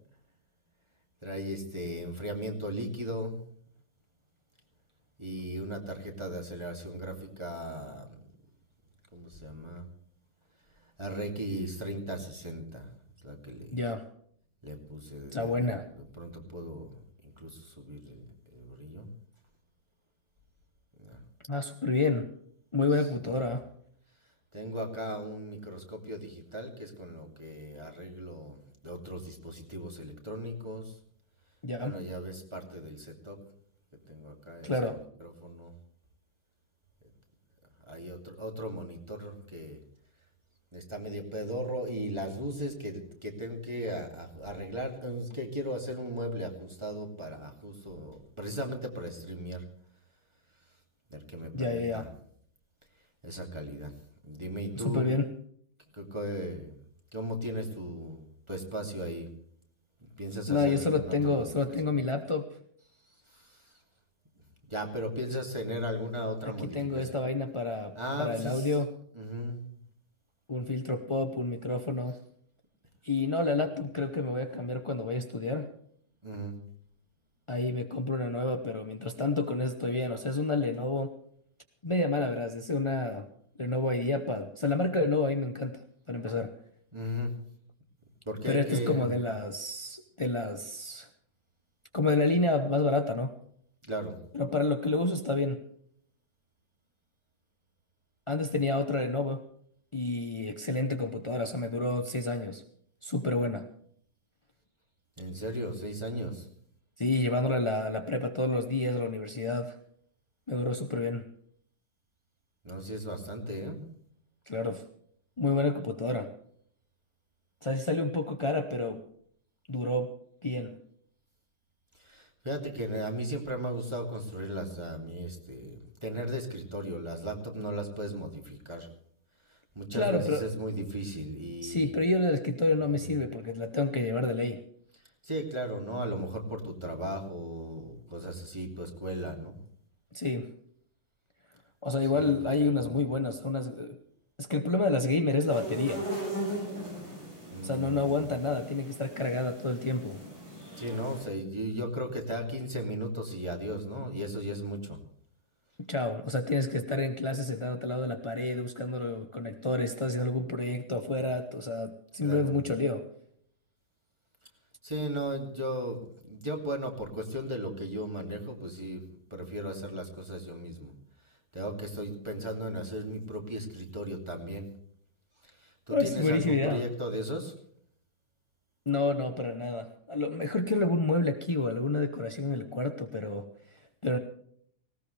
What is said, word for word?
Trae este enfriamiento líquido y una tarjeta de aceleración gráfica, ¿cómo se llama? R X treinta sesenta, es la que le, yeah. le puse. Está buena. De pronto puedo incluso subir el, el brillo. No. Ah, súper bien. Muy buena computadora. Tengo acá un microscopio digital que es con lo que arreglo de otros dispositivos electrónicos. Ya. Bueno, ya ves parte del setup que tengo acá. Claro. El micrófono. Hay otro, otro monitor que está medio pedorro y las luces que, que tengo que a, a arreglar. Es que quiero hacer un mueble ajustado para ajusto, precisamente para streamear. El que me ya, ya, ya. esa calidad. Dime, ¿y tú? Súper bien. ¿Cómo tienes tu, tu espacio ahí? ¿Piensas no, yo solo tengo, solo tengo mi laptop. Ya, pero ¿piensas tener alguna otra? Aquí tengo esta vaina para, ah, para pues el audio. Uh-huh. Un filtro pop, un micrófono. Y no, la laptop creo que me voy a cambiar cuando vaya a estudiar. Uh-huh. Ahí me compro una nueva, pero mientras tanto con eso estoy bien. O sea, es una Lenovo media mala, ¿verdad? Es una Lenovo IdeaPad. O sea, la marca Lenovo a mí me encanta, para empezar. Uh-huh. ¿Por qué? Pero esta es como de las... de las... como de la línea más barata, ¿no? Claro. Pero para lo que lo uso está bien. Antes tenía otra Lenovo y excelente computadora, o sea, me duró seis años. Súper buena. ¿En serio? ¿Seis años? Sí, llevándola a la, a la prepa todos los días, a la universidad. Me duró súper bien. No, sí es bastante, ¿eh? Claro, muy buena computadora. O sea, sí salió un poco cara, pero duró bien. Fíjate que a mí siempre me ha gustado construirlas, a mí, este, tener de escritorio. Las laptops no las puedes modificar. Muchas claro, veces pero, es muy difícil. Y... sí, pero yo el escritorio no me sirve porque la tengo que llevar de ley. Sí, claro, ¿no? A lo mejor por tu trabajo, cosas así, tu escuela, ¿no? Sí. O sea, igual hay unas muy buenas, unas... Es que el problema de las gamer es la batería. O sea, no, no aguanta nada, tiene que estar cargada todo el tiempo. Sí, ¿no? O sea, yo, yo creo que te da quince minutos y adiós, ¿no? Y eso ya es mucho. Chao. O sea, tienes que estar en clase sentado al lado de la pared, buscando conectores, estás haciendo algún proyecto afuera, o sea, siempre claro. es mucho lío. Sí, no, yo, yo, bueno, por cuestión de lo que yo manejo, pues sí, prefiero hacer las cosas yo mismo. Tengo que estoy pensando en hacer mi propio escritorio también. ¿Tú pues tienes algún idea. proyecto de esos? No, no, para nada. A lo mejor quiero algún mueble aquí o alguna decoración en el cuarto, pero, pero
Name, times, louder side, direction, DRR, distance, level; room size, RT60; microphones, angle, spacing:
voice 1, 1.2-3.4 5.2-8.2 9.1-9.9 10.8-12.9 13.2-13.8 14.6-19.1 21.0-21.2 23.2-23.6 24.5-31.0 31.8-33.4 34.1-35.8 37.9-39.8 40.7-49.6 51.1-52.1 53.2-53.9 54.2-55.1 55.9-56.8 57.1-59.3 60.2-61.5 61.8-61.9 63.3-63.8 64.7-67.2 67.9-68.8 69.1-69.8 76.2-76.6 86.9-87.3 88.2-89.2 93.8-94.2 105.2-106.5 112.6-113.9 122.0-128.9 129.5-131.9 133.0-133.1 135.2-139.6 142.1-142.9 147.5-148.4 150.8-155.0 162.2-162.6 164.8-169.0 169.3-170.9 171.5-174.7 175.4-177.5, equal, 15° right, 2 dB, 2.6 m, -37 dB
voice 2, 13.7-14.1 15.3-15.8 21.5-22.3 22.7-23.6 31.6-31.9 34.6-35.0 51.5-52.1 54.8-55.3 60.5-62.6 66.6-68.9 70.5-72.2 73.0-75.7 77.5-81.1 81.8-83.3 83.6-85.8 86.1-86.5 88.5-91.1 91.9-93.3 94.3-95.6 98.3-99.4 99.9-102.6 103.0-103.7 107.0-109.8 110.5-111.3 114.5-114.8 115.4-116.3 117.6-119.0 119.7-120.1 120.4-120.8 129.9-130.4 131.6-134.6 140.1-140.5 141.8-143.9 144.4-146.1 147.6-150.2 155.8-163.1 175.9-176.8 178.9-183.5 184.0-184.2, left 3 dB, 40° left, 5 dB, 0.4 m, -29 dB
sound 1, 145.5-151.2, right 1 dB, 85° right, 8.7 m, -39 dB
19.0 x 18.0 x 3.3 m, 0.63 s
omnidirectional pair, 2.1 m